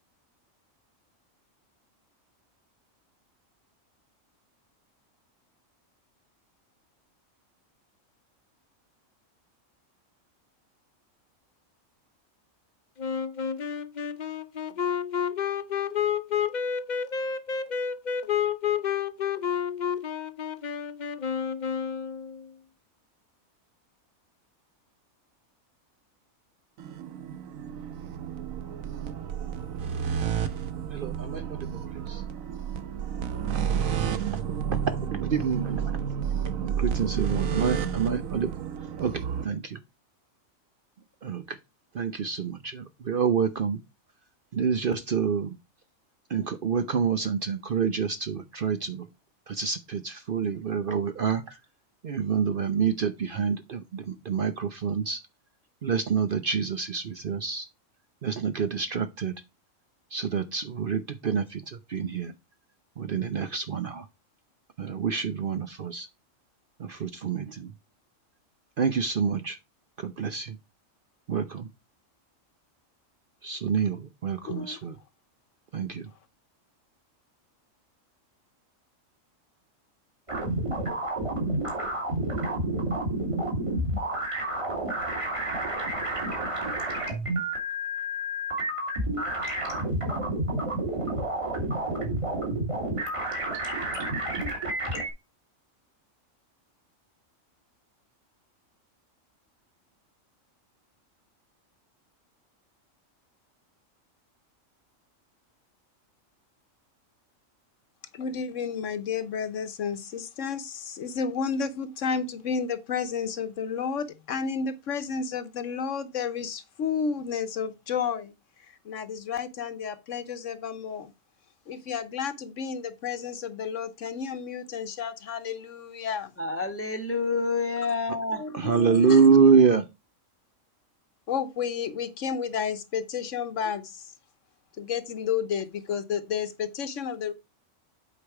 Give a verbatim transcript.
Hello, am I audible, please? Good evening. Greetings, everyone. Am I, am I audible? Okay, thank you. Okay, thank you so much. Yeah, we're all welcome. This is just to enc- welcome us and to encourage us to try to participate fully wherever we are, even though we're muted behind the, the, the microphones. Let's know that Jesus is with us. Let's not get distracted so that we reap the benefit of being here within the next one hour. I wish every one of us a fruitful meeting. Thank you so much. God bless you. Welcome. Sunil, welcome as well. Thank you. Good evening, my dear brothers and sisters. It's a wonderful time to be in the presence of the Lord, and in the presence of the Lord there is fullness of joy, and at His right hand there are pleasures evermore. If you are glad to be in the presence of the Lord, can you unmute and shout hallelujah? Hallelujah. Hallelujah. Hope we, we came with our expectation bags to get it loaded, because the, the expectation of the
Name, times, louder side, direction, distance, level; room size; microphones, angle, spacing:
Wind instrument woodwind instrument, 13.0-22.5, left 7 dB, 45° left, 0.6 m, -30 dB
sound 1, 26.8-39.4, right 8 dB, 85° right, 1.2 m, -31 dB
voice 1, 30.9-32.2 34.1-34.4 34.7-36.0 36.6-38.5 39.0-39.1 39.4-39.8 41.2-41.6 41.9-43.8 44.5-45.5 46.3-49.0 49.5-51.6 52.0-55.2 55.8-57.7 58.2-59.3 60.1-62.3 63.0-64.1 64.8-66.1 66.8-67.7 68.8-69.6 70.0-70.6 71.3-71.7 73.4-74.9 75.7-76.1 128.5-129.8, right 6 dB, 50° right, 0.7 m, -27 dB
voice 2, 74.4-74.8 108.1-118.3 118.6-121.1 121.7-126.3 128.3-129.4 131.3-134.1 134.8-137.3, left 6 dB, 70° left, 1.2 m, -31 dB
sound 2, 80.3-95.1, right 1 dB, 25° right, 3.1 m, -30 dB
voice 3, 126.4-128.4, left 4 dB, 10° left, 1.0 m, -28 dB
8.3 x 5.1 x 4.7 m
omnidirectional pair, 1.4 m